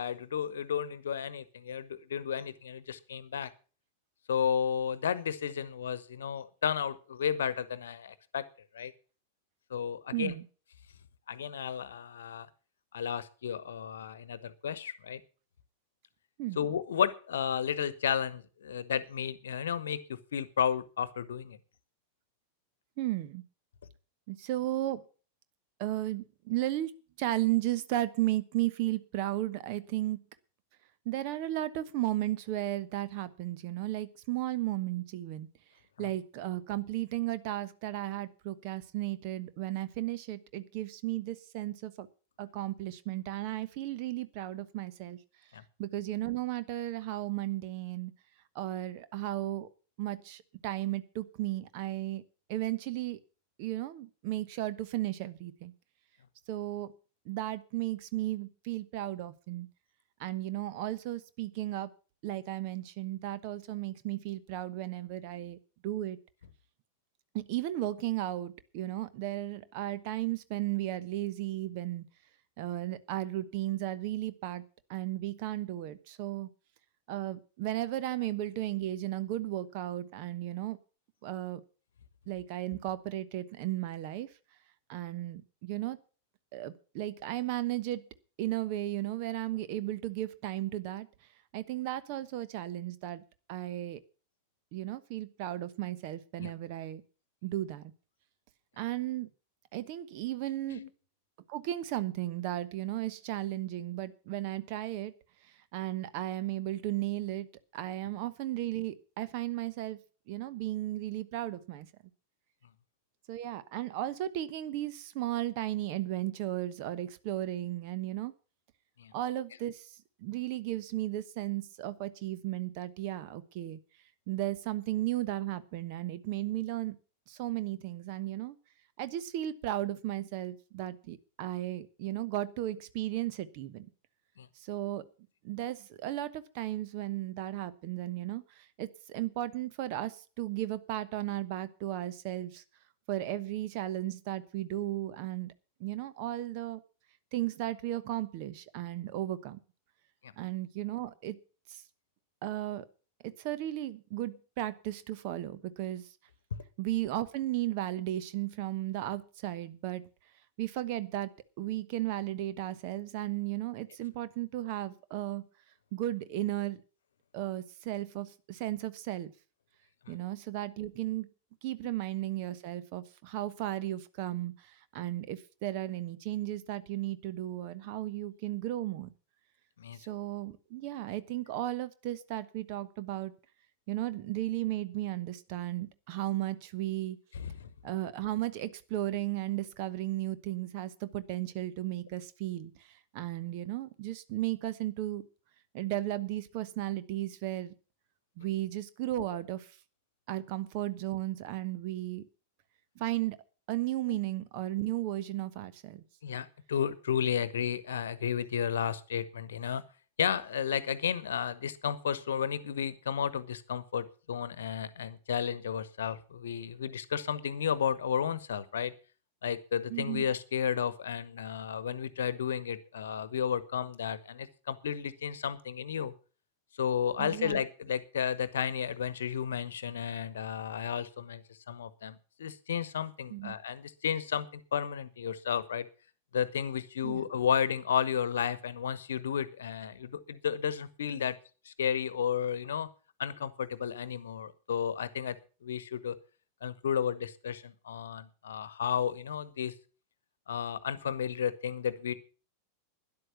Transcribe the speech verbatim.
you don't you don't enjoy anything, you do- didn't do anything, and you just came back. So that decision was, you know, turn out way better than I expected, right? So again, Hmm. again I'll uh, I'll ask you uh, another question, right? So Hmm. wh- what uh, little challenge uh, that made uh, you know make you feel proud after doing it? Hmm. So, uh, little challenges that make me feel proud, I think there are a lot of moments where that happens, you know, like small moments, even Uh, like uh, completing a task that I had procrastinated. When I finish it, it gives me this sense of ac- accomplishment, and I feel really proud of myself yeah. because, you know, no matter how mundane or how much time it took me, I eventually, you know, make sure to finish everything. So that makes me feel proud often. And, you know, also speaking up, like I mentioned, that also makes me feel proud whenever I do it. Even working out, you know, there are times when we are lazy, when uh, our routines are really packed and we can't do it. So uh, whenever I'm able to engage in a good workout and, you know, uh, like I incorporate it in my life, and, you know, uh, like I manage it in a way, you know, where I'm able to give time to that. I think that's also a challenge that I, you know, feel proud of myself Yeah. whenever I do that. Yeah. And I think even cooking something that, you know, is challenging, but when I try it and I am able to nail it, I am often really, I find myself, you know, being really proud of myself. Mm. So yeah, and also taking these small tiny adventures or exploring, and, you know, Yeah. all of this really gives me this sense of achievement that, yeah, okay, there's something new that happened and it made me learn so many things. And, you know, I just feel proud of myself that I, you know, got to experience it even. Yeah. So there's a lot of times when that happens, and, you know, it's important for us to give a pat on our back to ourselves for every challenge that we do, and, you know, all the things that we accomplish and overcome. Yeah. And, you know, it's uh it's a really good practice to follow because we often need validation from the outside, but we forget that we can validate ourselves. And, you know, it's Yes. important to have a good inner uh, self of sense of self, you know, so that you can keep reminding yourself of how far you've come, and if there are any changes that you need to do or how you can grow more. Amazing. So, yeah, I think all of this that we talked about, you know, really made me understand how much we, uh, how much exploring and discovering new things has the potential to make us feel, and, you know, just make us into, develop these personalities where we just grow out of our comfort zones and we find a new meaning or a new version of ourselves. Yeah, to truly agree uh, agree with your last statement. You know, yeah, uh, like again, uh, this comfort zone. When you, we come out of this comfort zone and, and challenge ourselves, we we discuss something new about our own self, right? Like uh, the thing we Mhm. are scared of, and uh, when we try doing it, uh, we overcome that, and it's completely changed something in you. So I'll say Exactly. like like the, the tiny adventure you mentioned, and uh, I also mentioned some of them. This change something, uh, Mhm. and this change something permanent in yourself, right? The thing which you Yeah. avoiding all your life, and once you do it, uh, you do, it do- doesn't feel that scary or, you know, uncomfortable anymore. So I think I, we should uh, conclude our discussion on uh, how, you know, this uh, unfamiliar thing that we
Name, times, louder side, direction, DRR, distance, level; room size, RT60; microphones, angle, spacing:
voice 1, 0.0-3.5 4.3-8.4 8.7-8.9 9.7-10.3 11.3-12.5 12.9-15.2 16.6-21.6 36.0-36.1 45.5-45.6 96.4-96.5 100.6-100.9 119.0-119.1 134.4-134.5 170.1-170.2 179.8-180.0 187.4-187.7 204.1-204.2 206.2-209.8 210.2-218.9 219.4-226.1 226.8-231.4 231.7-235.9 236.3-241.4 241.6-242.9 243.2-245.4 245.6-246.2 246.6-249.7 250.5-252.1, left 8 dB, 65° left, 17 dB, 1.0 m, -32 dB
voice 2, 10.1-10.4 16.4-16.6 23.0-23.4 24.3-25.0 25.8-26.9 27.2-30.2 31.0-35.5 36.0-42.1 42.4-45.2 45.8-48.1 48.5-49.7 50.0-52.2 52.5-53.2 53.6-55.7 56.5-56.9 57.2-59.7 60.2-61.9 62.2-65.6 65.8-66.2 67.3-72.0 72.6-74.6 74.9-76.5 77.1-80.8 81.2-81.6 82.3-84.3 84.9-86.0 86.5-88.0 88.4-91.1 91.5-93.2 93.5-94.0 94.7-97.0 97.4-97.9 98.8-99.3 99.7-100.8 101.5-105.1 105.7-107.5 107.7-110.0 110.3-111.9 113.3-118.3 119.1-119.9 120.2-123.8 124.3-127.0 127.3-128.6 129.0-133.9 134.6-135.1 135.4-142.6 143.1-145.5 145.8-146.8 147.3-149.6 150.4-151.4 151.7-151.8 152.4-152.9 153.2-156.1 156.8-160.0 160.6-165.5 165.9-166.8 167.3-169.3 170.1-171.3 171.6-179.1 180.0-183.3 183.9-187.2 187.8-195.3 195.7-197.7 198.4-199.8 200.3-202.2 203.0-203.4 203.7-206.0 219.9-220.2 227.2-227.6 233.3-233.6 237.0-237.3, right 15 dB, 45° right, 14 dB, 1.1 m, -35 dB
12.5 x 11.0 x 5.9 m, 0.37 s
figure-of-eight pair, 90°, 0 cm